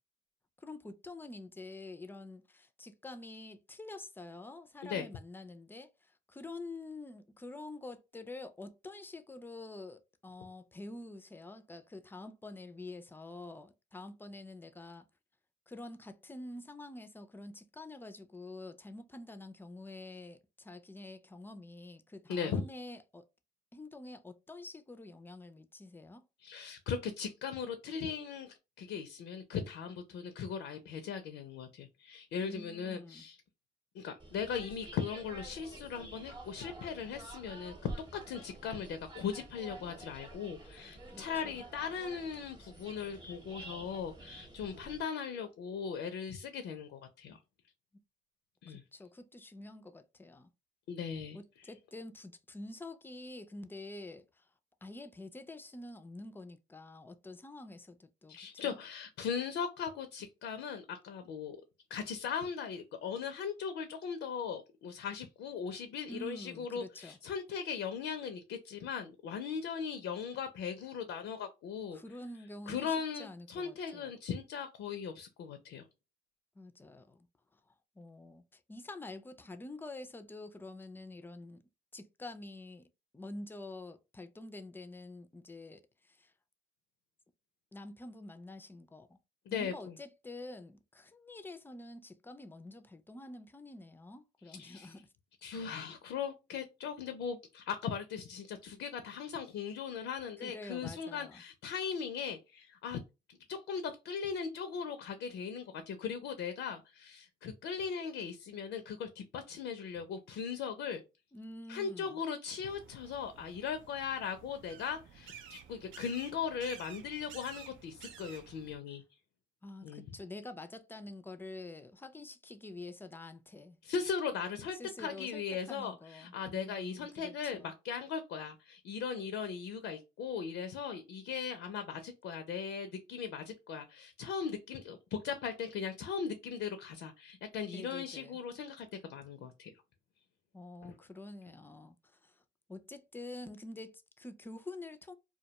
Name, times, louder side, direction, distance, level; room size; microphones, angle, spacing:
voice 1, 0.6-15.1 15.7-23.3 23.7-26.3 32.4-33.3 41.1-41.7 48.7-50.5 51.3-54.5 54.8-58.8 66.1-67.2 71.9-74.1 76.6-77.3 78.0-81.6 81.9-86.3 87.7-89.2 89.5-95.1 100.4-101.4 111.3-112.2 119.6-123.8 124.7-127.7 137.7-138.4 140.5-142.4 142.7-145.1, left 2 dB, 10° left, 0.3 m, -47 dB
voice 2, 22.3-22.6 26.4-33.4 33.9-37.8 38.1-47.4 48.6-48.8 50.9-51.4 58.3-61.6 61.9-72.0 72.7-75.8 89.5-89.7 94.6-94.9 95.4-103.0 103.5-111.0 111.7-119.0 119.8-120.0 123.8-139.7 140.8-140.9, left 6 dB, 75° left, 0.4 m, -39 dB
sound 1, 34.2-45.0, right 2 dB, 20° right, 0.8 m, -50 dB
sound 2, 112.6-118.8, right 7 dB, 75° right, 0.5 m, -53 dB
2.2 x 2.1 x 2.8 m
cardioid pair, 90°, 20 cm